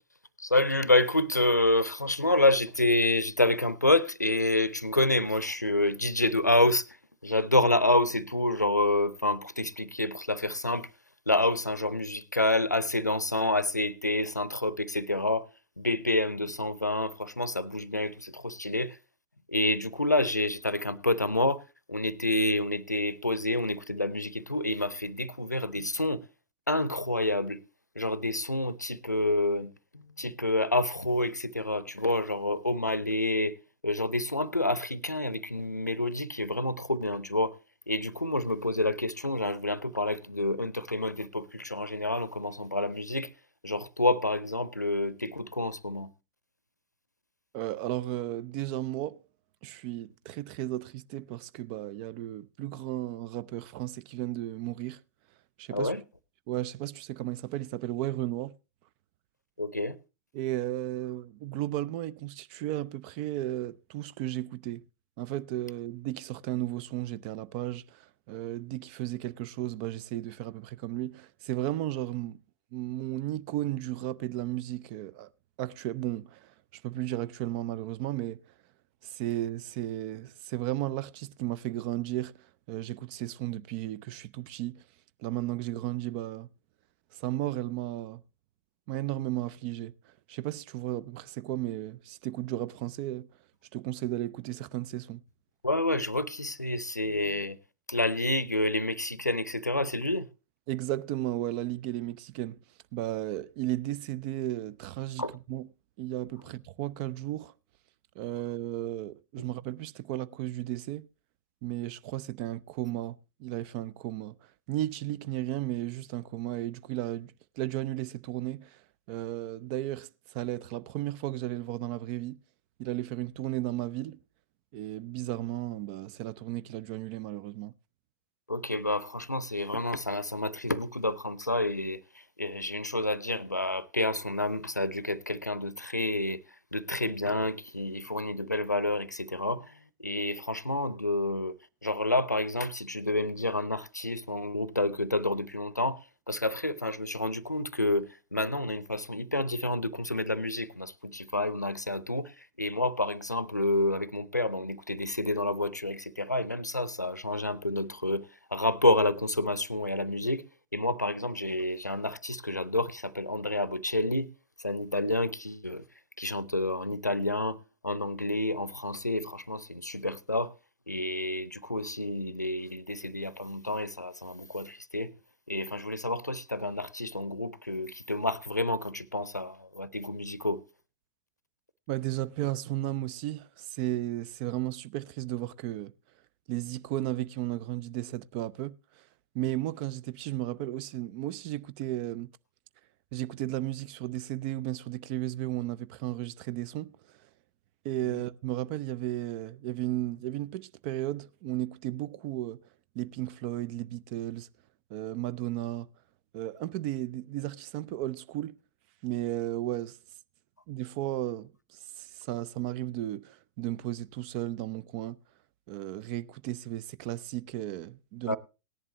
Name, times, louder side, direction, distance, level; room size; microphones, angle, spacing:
voice 1, 0.4-6.9 7.2-10.9 11.3-15.5 15.8-19.0 19.5-21.6 21.9-26.2 26.7-27.6 28.0-33.5 33.8-37.6 37.9-43.3 43.6-46.1 55.7-56.0 59.6-60.0 95.6-97.6 97.9-100.3 105.2-105.4 128.5-136.4 136.7-141.6 141.8-160.4 160.7-164.3 164.6-165.8 166.2-170.5 170.9-175.1 175.5-180.6 198.1-198.2 218.3-218.4, left 2 dB, 90° left, 0.6 m, -28 dB
voice 2, 47.5-49.2 49.6-55.0 55.6-55.9 56.5-58.5 60.3-64.8 65.2-72.4 72.7-75.3 75.6-78.4 79.0-84.8 85.2-86.5 87.1-88.2 88.9-93.3 93.7-95.2 100.7-102.6 102.9-105.7 106.0-107.5 108.2-111.1 111.6-114.4 114.7-118.8 119.1-122.4 122.8-124.2 124.7-127.7 181.9-185.9 186.5-189.0 189.3-192.3 193.1-197.0 197.8-202.6 202.9-204.5 204.9-205.9 206.3-208.6 209.0-210.0 210.7-215.2 215.7-218.4, right 15 dB, 40° right, 0.5 m, -34 dB
17.5 x 11.0 x 2.9 m
figure-of-eight pair, 100°, 9 cm